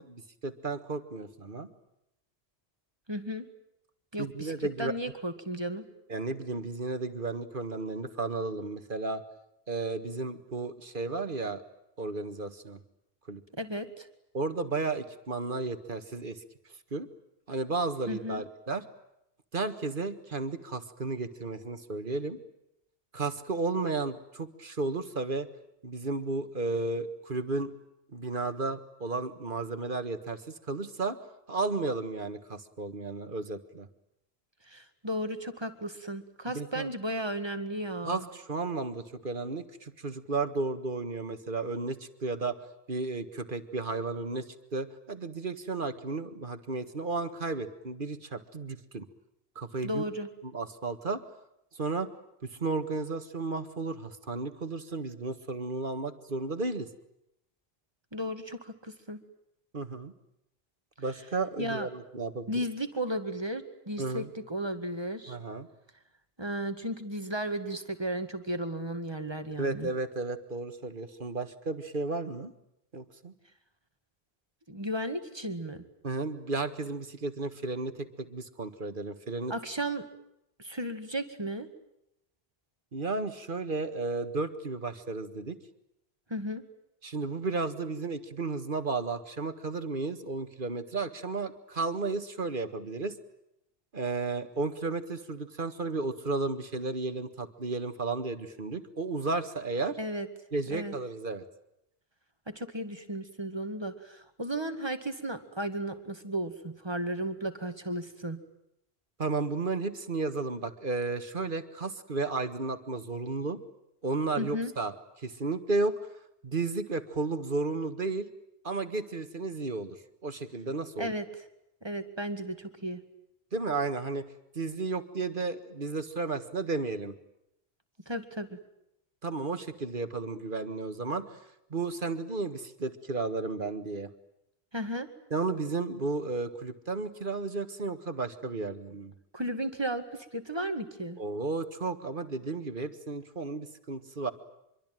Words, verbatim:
Bisikletten korkmuyorsun ama. Hı hı. Biz Yok, yine de bisikletten niye güven korkayım canım? yani ne bileyim biz yine de güvenlik önlemlerini falan alalım. Mesela e, bizim bu şey var ya, organizasyon kulüp. Evet. Orada bayağı ekipmanlar yetersiz, eski püskü. Hani Hı bazıları hı. idare eder. Herkese kendi kaskını getirmesini söyleyelim. Kaskı olmayan çok kişi olursa ve bizim bu e, kulübün binada olan malzemeler yetersiz kalırsa almayalım yani kaskı olmayanı, özetle. Doğru, çok haklısın. Kask Mesela bence bayağı önemli ya. kask şu anlamda çok önemli. Küçük çocuklar da orada oynuyor mesela. Önüne çıktı ya da bir e, köpek, bir hayvan önüne çıktı. Hadi direksiyon hakimini, hakimiyetini o an kaybettin. Biri çarptı, düştün. Kafayı bir Doğru. vurdun asfalta. Sonra bütün organizasyon mahvolur. Hastanelik olursun. Biz bunun sorumluluğunu almak zorunda değiliz. Doğru, çok haklısın. Hı hı. Başka Ya güvenlik ne yapabiliriz? dizlik olabilir, Hı hı. dirseklik olabilir. Aha. Ee, çünkü dizler ve dirsekler en çok yaralanan yerler Evet, yani. evet, evet, doğru söylüyorsun. Başka bir şey var mı? Yoksa? Güvenlik için mi? Hı hı. Bir herkesin bisikletinin frenini tek tek biz kontrol edelim. Frenini Akşam sürülecek mi? yani şöyle e, dört gibi başlarız dedik. Hı hı. Şimdi bu biraz da bizim ekibin hızına bağlı. Akşama kalır mıyız? on kilometre. Akşama kalmayız. Şöyle yapabiliriz. E, on kilometre sürdükten sonra bir oturalım, bir şeyler yiyelim, tatlı yiyelim falan diye düşündük. O uzarsa eğer Evet, geceye evet. kalırız, evet. Ay, çok iyi düşünmüşsünüz onu da. O zaman herkesin aydınlatması da olsun. Farları mutlaka çalışsın. Tamam, bunların hepsini yazalım bak. Ee, şöyle kask ve aydınlatma zorunlu. Onlar Hı hı. yoksa kesinlikle yok. Dizlik ve kolluk zorunlu değil ama getirirseniz iyi olur. O şekilde nasıl olur? Evet. Evet, bence de çok iyi. Değil mi? Aynen, hani dizliği yok diye de biz de süremezsin de demeyelim. Tabii tabii. Tamam, o şekilde yapalım güvenliği o zaman. Bu sen dedin ya bisiklet kiralarım ben diye. Hı hı. Sen onu bizim bu e, kulüpten mi kiralayacaksın yoksa başka bir yerden mi? Kulübün kiralık bisikleti var mı ki? Oo çok, ama dediğim gibi hepsinin çoğunun bir sıkıntısı var.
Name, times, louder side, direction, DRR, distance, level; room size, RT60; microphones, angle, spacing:
voice 1, 0.0-1.7 4.2-4.9 6.1-9.2 9.7-11.6 12.0-12.8 13.3-13.4 14.3-16.4 16.9-17.1 17.5-18.8 19.5-22.4 23.1-25.5 25.8-27.7 28.1-31.2 31.5-33.9 36.5-36.9 38.0-42.6 42.9-49.1 49.5-50.0 50.4-51.2 51.7-52.1 52.4-56.9 59.7-60.1 61.0-62.6 64.0-64.3 65.3-65.7 69.6-72.5 72.9-73.3 76.0-79.5 82.9-85.6 87.0-93.2 93.9-100.0 100.5-101.4 109.2-113.6 114.0-116.1 116.4-118.3 118.6-121.1 123.5-124.2 124.5-127.1 129.2-131.4 131.7-134.1 135.3-139.1 141.2-144.3, right 3 dB, 55° right, 10 dB, 1.8 m, -33 dB
voice 2, 3.1-3.5 4.1-5.8 13.6-14.1 18.1-18.4 34.7-38.2 49.8-50.3 58.1-59.2 61.6-61.9 62.5-65.4 66.4-69.9 74.7-75.8 79.5-80.0 80.6-81.7 86.3-86.6 100.0-100.3 100.7-100.9 102.5-108.4 114.4-114.7 121.0-121.2 121.8-123.0 128.1-128.6 134.7-135.1 139.3-141.2, right 1 dB, 25° right, 8 dB, 2.1 m, -34 dB
25.5 x 23.5 x 9.1 m, 0.81 s
omnidirectional pair, 1.0 m